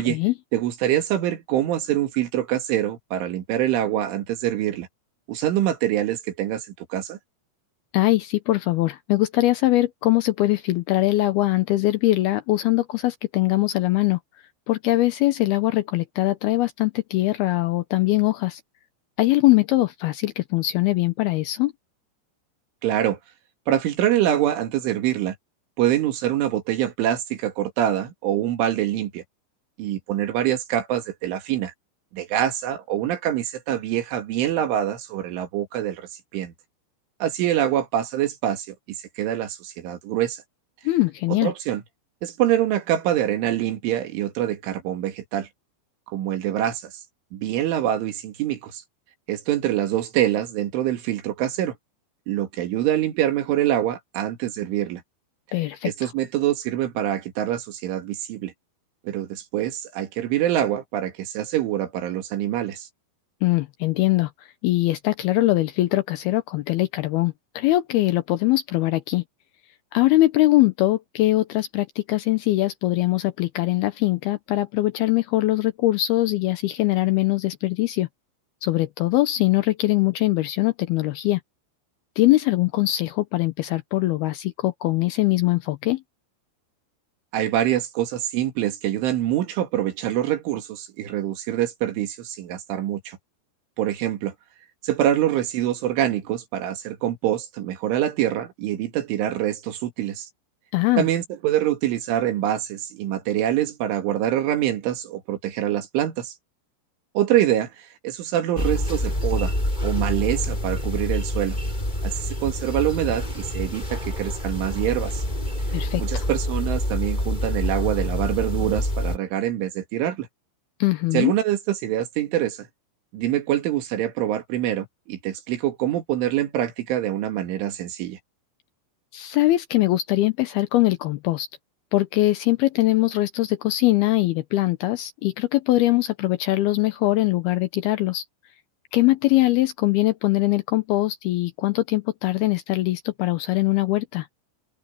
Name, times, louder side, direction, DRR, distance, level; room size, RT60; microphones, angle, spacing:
voice 1, 0.0-0.3 7.9-14.2 14.7-18.6 19.2-21.7 40.9-41.5 55.5-56.1 63.4-64.3 64.6-69.2 69.9-78.1 78.6-81.4 82.2-86.0 100.7-101.1 115.7-116.3 120.8-121.3 129.1-131.5 131.9-138.2 138.9-144.3, left 17 dB, 90° left, 2.2 m, -22 dB
voice 2, 0.5-4.9 5.3-7.2 22.8-23.2 23.7-25.4 25.8-29.2 29.8-31.7 32.1-36.1 36.3-36.5 37.2-38.8 39.2-40.4 41.3-41.8 42.2-45.5 46.1-46.9 47.3-48.8 49.3-51.7 52.3-55.0 55.8-58.5 59.0-62.9 87.3-93.2 93.8-94.3 94.8-100.3 101.0-106.3 107.2-107.7 108.0-109.5 109.8-111.6 112.0-115.2 116.0-120.3 121.1-122.7 123.1-128.2, right 12 dB, 80° right, 4.7 m, -25 dB
sound 1, 108.6-119.2, left 1 dB, 10° left, 6.4 m, -27 dB
open air
omnidirectional pair, 5.6 m